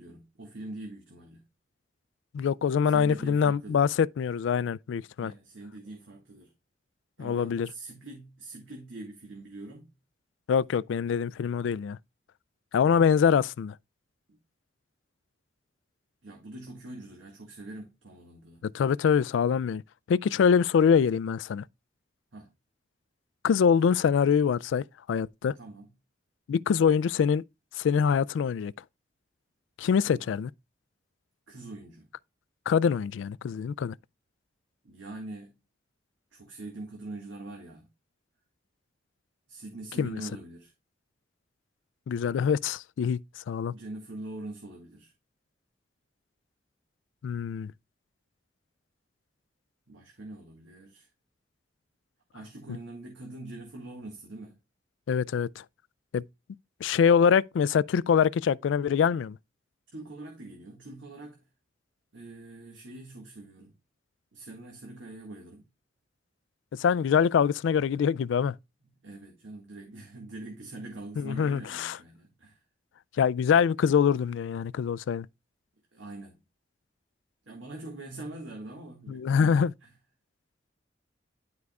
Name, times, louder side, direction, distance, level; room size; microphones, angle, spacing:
voice 1, 0.0-1.4 2.8-3.9 5.2-6.5 7.2-9.9 14.3-14.4 16.2-18.6 22.3-22.5 25.5-25.9 30.1-30.3 31.5-32.1 34.8-35.6 36.3-37.9 39.5-40.7 43.7-45.1 49.9-51.1 52.3-54.6 59.9-61.4 62.1-63.8 64.3-65.7 69.0-72.6 75.9-76.5 77.5-79.9, right 2 dB, 90° right, 1.7 m, -43 dB
voice 2, 2.3-5.3 7.2-7.7 10.5-12.0 12.7-13.8 18.6-19.8 20.1-21.6 23.4-25.5 26.5-27.4 27.8-28.7 29.8-30.5 32.7-33.9 40.0-40.2 42.1-43.2 43.5-43.7 47.2-47.7 55.1-55.6 56.1-56.2 56.8-59.4 66.7-68.6 71.2-72.0 73.2-75.3 79.1-79.7, left 7 dB, 85° left, 0.3 m, -24 dB
11.5 x 4.8 x 2.3 m
head